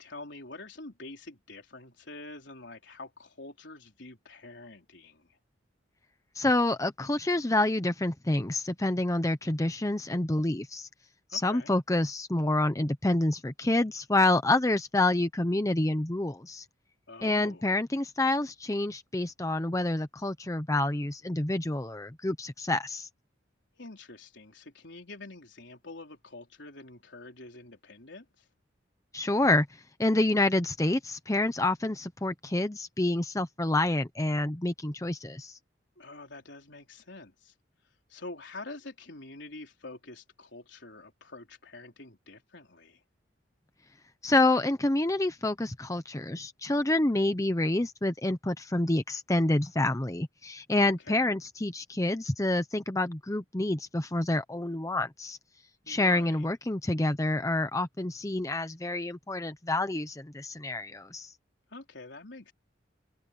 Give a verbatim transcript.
Tell me, what are some basic differences in like how cultures view parenting? So, uh, cultures value different things depending on their traditions and beliefs. Some Okay. focus more on independence for kids, while others value community and rules. And Oh, parenting styles changed based on whether the culture values individual or group success. interesting. So, can you give an example of a culture that encourages independence? Sure, in the United States, parents often support kids being self reliant and making choices. Oh, that does make sense. So, how does a community focused culture approach parenting differently? So, in community focused cultures, children may be raised with input from the extended family, and Okay. parents teach kids to think about group needs before their own wants. Sharing and Right. working together are often seen as very important values in these scenarios. Okay, that makes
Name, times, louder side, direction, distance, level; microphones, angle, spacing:
voice 1, 0.0-5.4 11.3-11.7 17.1-17.7 23.7-28.4 36.0-37.5 38.1-43.0 50.7-51.3 55.9-56.5 61.7-62.5, left 2 dB, 70° left, 4.2 m, -46 dB
voice 2, 6.3-10.9 11.3-16.6 17.2-23.1 29.1-29.7 30.0-35.6 44.2-55.4 55.9-61.3, left 2 dB, 15° left, 0.7 m, -28 dB
head